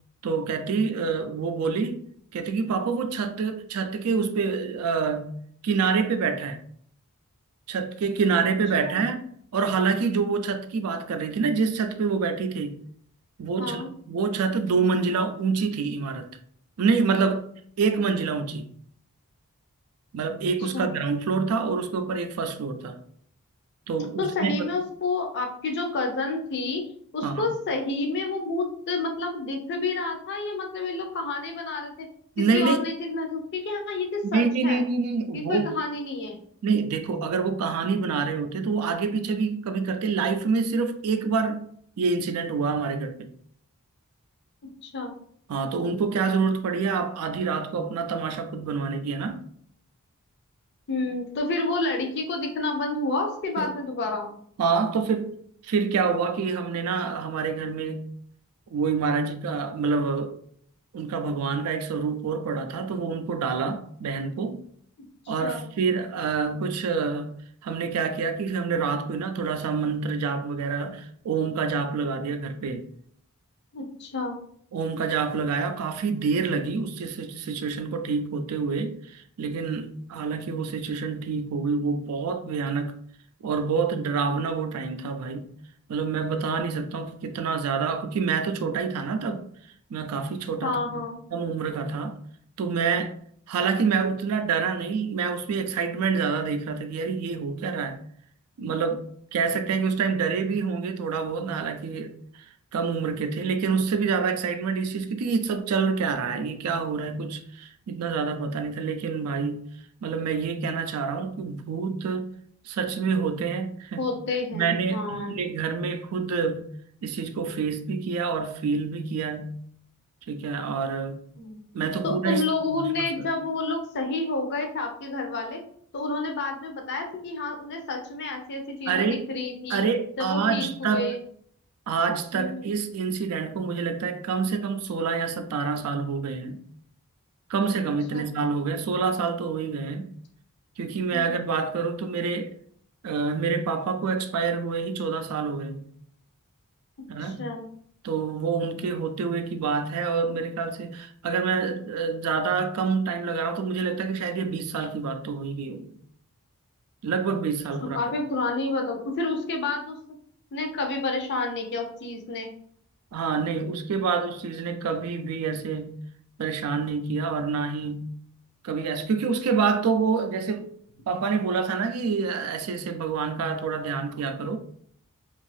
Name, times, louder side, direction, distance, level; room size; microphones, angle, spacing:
voice 1, 0.2-2.0 2.3-6.6 7.7-9.2 9.5-12.8 13.4-16.3 16.8-17.5 17.8-18.7 20.1-23.0 23.9-24.7 27.2-27.5 32.4-32.8 34.3-35.7 36.6-41.7 42.0-43.3 45.5-49.4 53.6-53.7 54.6-55.4 55.6-58.1 58.7-60.3 60.9-64.6 65.3-67.3 67.6-72.8 74.7-82.9 83.4-85.5 85.9-89.5 89.9-90.9 91.3-92.2 92.6-93.1 93.5-98.0 98.6-102.5 102.7-109.7 110.0-112.3 112.7-114.1 114.5-116.7 117.0-119.6 120.3-121.2 121.7-122.4 122.7-123.3 128.9-129.3 129.7-131.1 131.9-136.6 137.5-140.1 140.8-142.5 143.0-145.8 147.1-147.4 148.0-155.9 157.0-158.0 163.1-166.0 166.4-168.2 168.6-170.7 171.1-174.6, right 5 dB, 80° right, 0.4 m, -27 dB
voice 2, 13.6-13.9 20.6-20.9 24.2-26.8 27.1-32.1 32.5-34.8 35.3-36.4 44.8-45.2 50.9-54.3 65.4-65.6 73.7-74.4 90.6-91.2 114.0-115.4 121.4-121.6 122.0-125.6 125.9-129.8 130.2-131.2 132.3-132.7 138.1-138.3 141.1-141.4 147.2-147.7 157.8-160.0 160.5-162.5, left 3 dB, 50° left, 0.5 m, -29 dB
2.6 x 2.4 x 3.2 m
head